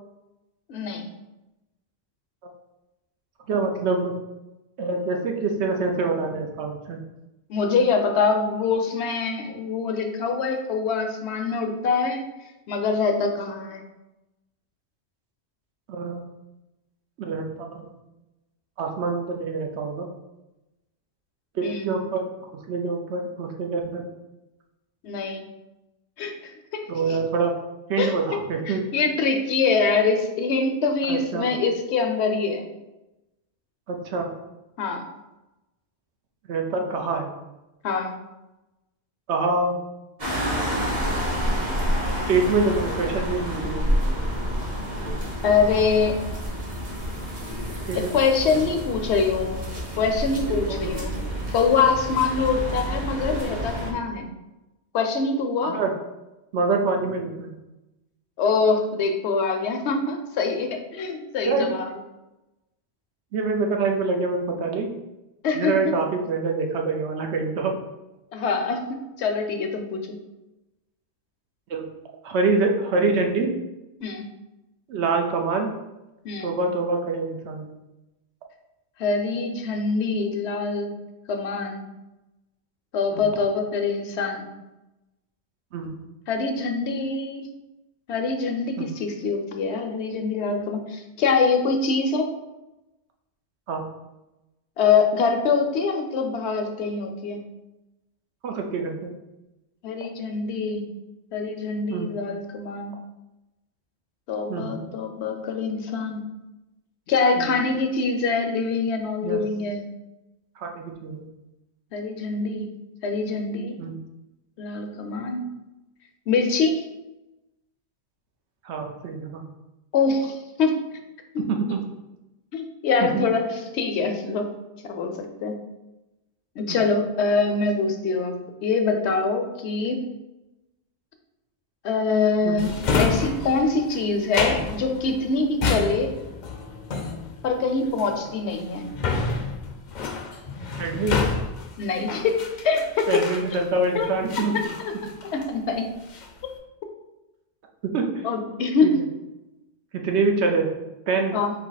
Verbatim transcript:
नहीं। क्या मतलब? अ, कैसे किस तरह से ऐसे बता रहे हैं इसका आंसर? मुझे क्या पता, वो उसमें वो लिखा हुआ है, कौवा आसमान में उड़ता है मगर रहता कहाँ है। अ, रहता आसमान में तो नहीं रहता होगा। पेड़ के हम्म। ऊपर, घोंसले के ऊपर, घोंसले के अंदर। नहीं। तो यार थोड़ा हिंट बताओ फिर। ये ट्रिकी है यार, इस हिंट भी अच्छा। इसमें इसके अंदर ही है। अच्छा। हाँ। रहता कहाँ है? हाँ। कहाँ? एक मिनट रुको, क्वेश्चन नहीं सुन रही है। अरे, फिर क्वेश्चन नहीं पूछ रही हूँ, क्वेश्चन ही पूछ रही हूँ। कौवा आसमान में उड़ता है मगर रहता कहाँ है? क्वेश्चन ही तो हुआ। मगर मगर पानी में रहता है। ओह देखो, आ गया ना। सही है, सही यार जवाब। ये मेरे को तो टाइम पे लग गया, मेरे को पता नहीं। मुझे लगा काफी पहले देखा था ये वाला कहीं तो। हाँ। चलो ठीक है, तुम पूछो। चलो। हरी हरी झंडी, हम्म। लाल कमान, हम्म। तौबा तौबा करे इंसान। हरी झंडी, लाल कमान, तौबा हम्म। तौबा करे इंसान। हम्म। हरी झंडी, हरी झंडी किस हम्म। चीज की होती है यार? हरी झंडी लाल कमान, क्या है ये? कोई चीज है? हाँ। अ, घर पे होती है मतलब बाहर कहीं होती है? हो सकती है घर पे। हरी झंडी, हरी झंडी हम्म। लाल कमान, तौबा हम्म। तौबा करे इंसान। क्या है? हम्म। खाने की चीज है? लिविंग है, नॉन यस। लिविंग है? खाने की चीज है। हरी झंडी, हरी झंडी हम्म। लाल कमान, मिर्ची। हाँ सही जगह। ओह। यार थोड़ा, ठीक है लो, क्या बोल सकते हैं। चलो अ, मैं पूछती हूँ अब, ये बताओ कि अ, ऐसी कौन सी चीज है जो कितनी भी चले पर कहीं पहुंचती नहीं है? ट्रेडमिल। नहीं। ट्रेडमिल में चलता हुआ इंसान। नहीं। ओके। ठीक है। कितनी भी चले। पेन। हाँ।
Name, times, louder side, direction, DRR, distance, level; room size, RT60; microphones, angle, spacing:
voice 1, 0.7-1.1 7.5-12.3 12.7-13.8 21.6-21.9 25.0-25.4 26.2-27.2 28.0-28.1 28.7-32.7 34.8-35.0 37.8-38.1 45.4-46.2 47.9-49.6 50.0-51.1 51.5-54.3 54.9-55.8 58.4-61.9 65.4-66.0 68.3-70.0 74.0-74.3 76.2-76.6 79.0-80.9 81.3-81.9 82.9-84.5 86.3-87.5 88.1-92.3 94.8-97.4 99.8-100.8 101.3-102.9 104.3-106.2 107.1-109.8 111.9-112.7 113.0-113.8 114.6-115.5 116.3-116.8 119.9-120.8 121.3-121.4 122.5-124.5 124.8-125.6 126.6-130.1 131.8-136.1 137.4-138.9 141.8-143.2 143.5-143.6 143.9-144.1 144.3-144.9 145.2-145.9 146.8-146.9 148.2-149.1 151.3-151.5, left 4 dB, 80° left, 5 dB, 0.9 m, -24 dB
voice 2, 3.5-4.2 4.8-7.0 15.9-16.2 17.2-17.9 18.8-20.1 21.5-22.3 22.7-24.1 26.9-27.6 27.9-28.9 31.1-31.5 33.9-34.3 36.5-37.3 39.3-39.7 42.1-43.9 47.9-48.1 50.7-50.9 55.6-55.9 56.5-57.5 61.4-61.7 63.3-64.9 65.6-67.8 71.7-71.9 72.2-73.5 74.9-75.7 76.4-77.7 83.1-83.3 85.7-86.0 88.8-89.0 93.7-93.9 98.4-99.1 101.9-102.1 104.5-104.8 107.4-107.5 109.2-109.4 110.6-111.2 113.8-114.0 118.6-119.4 121.4-121.9 123.0-123.2 132.4-132.7 140.7-141.2 143.1-144.6 147.8-148.2 148.8-148.9 149.9-150.7 151.1-151.4, right 3 dB, 80° right, 3 dB, 0.9 m, -25 dB
sound 1, 40.2-53.9, equal, 40° right, 1.2 m, -28 dB
Drawer open or close, 132.6-143.9 144.3-145.6 145.9-146.4, left 4 dB, 55° left, 0.5 m, -29 dB
4.6 x 2.8 x 4.0 m, 0.99 s
omnidirectional pair, 1.1 m